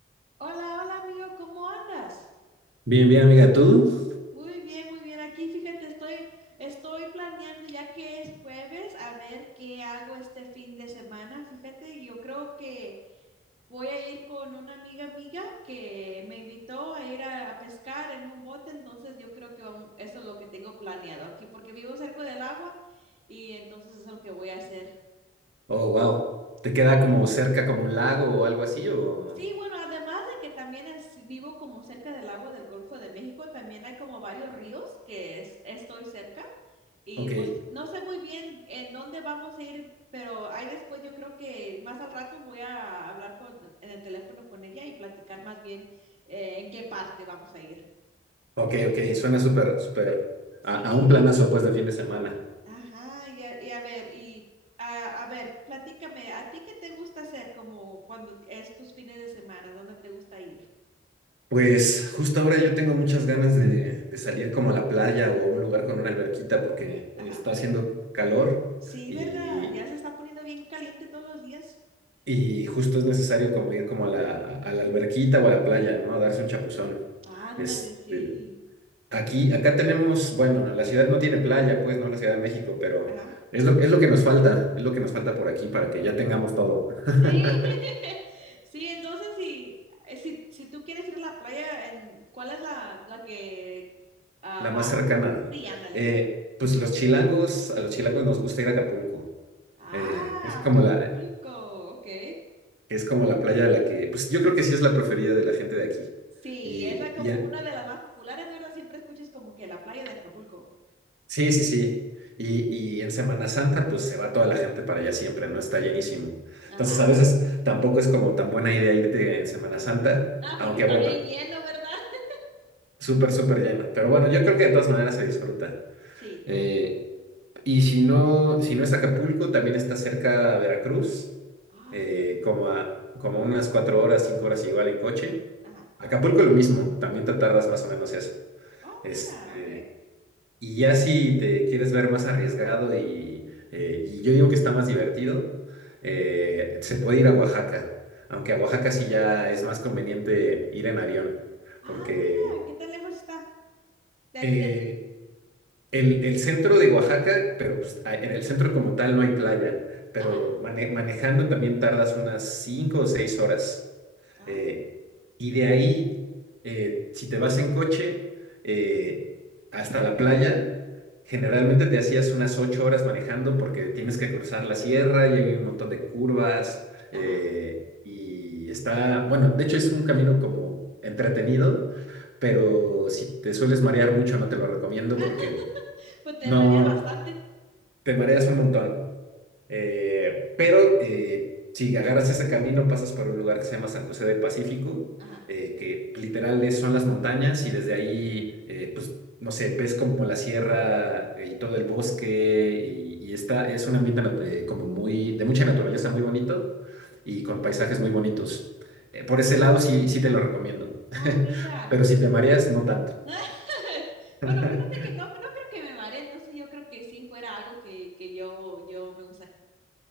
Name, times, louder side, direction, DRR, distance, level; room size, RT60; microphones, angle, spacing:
voice 1, 0.4-2.3 4.3-12.9 13.7-22.7 23.3-24.9 29.4-36.5 37.1-39.9 40.1-45.8 46.3-47.8 50.7-51.2 52.7-54.4 54.8-60.6 67.2-67.4 68.9-71.8 77.2-78.6 83.1-83.3 87.2-89.8 90.0-93.9 94.4-94.9 95.5-96.3 99.8-102.4 106.4-110.7 116.7-117.1 120.4-122.4 126.1-126.5 131.7-132.0 132.4-132.5 135.6-135.8 138.8-139.9 151.8-153.4 154.3-154.5 160.2-160.4 164.4-164.8 177.1-177.4 185.2-185.7 186.0-187.3 195.2-195.4 211.1-211.9 213.2-219.5, right 1 dB, 35° right, 0 dB, 2.6 m, -38 dB
voice 2, 2.9-4.0 25.7-26.2 26.6-29.4 37.2-37.5 48.6-50.2 50.6-52.4 61.5-68.6 69.1-69.7 72.3-77.0 77.6-77.8 78.1-78.3 79.1-83.1 83.5-87.6 94.6-95.5 95.9-96.3 96.6-99.2 99.9-101.1 102.9-106.1 106.7-107.4 111.3-112.0 112.4-116.3 116.6-117.4 117.7-120.3 120.6-121.1 123.0-125.8 126.2-127.0 127.7-131.2 131.9-135.4 136.0-138.3 139.0-139.8 140.6-143.4 143.7-145.5 146.0-147.9 148.3-151.4 151.7-152.5 154.4-154.9 155.9-159.8 160.1-163.8 164.5-164.8 165.4-166.1 166.6-168.2 168.6-169.2 169.7-170.7 171.3-176.8 177.1-177.8 178.1-180.8 181.0-185.5 186.4-186.9 188.1-189.0 189.7-191.5 191.7-195.1 195.5-199.1 199.4-208.6 209.1-213.1 214.4-215.1, right 1 dB, 85° right, 2 dB, 2.0 m, -23 dB
18.5 x 7.6 x 6.3 m, 1.2 s
head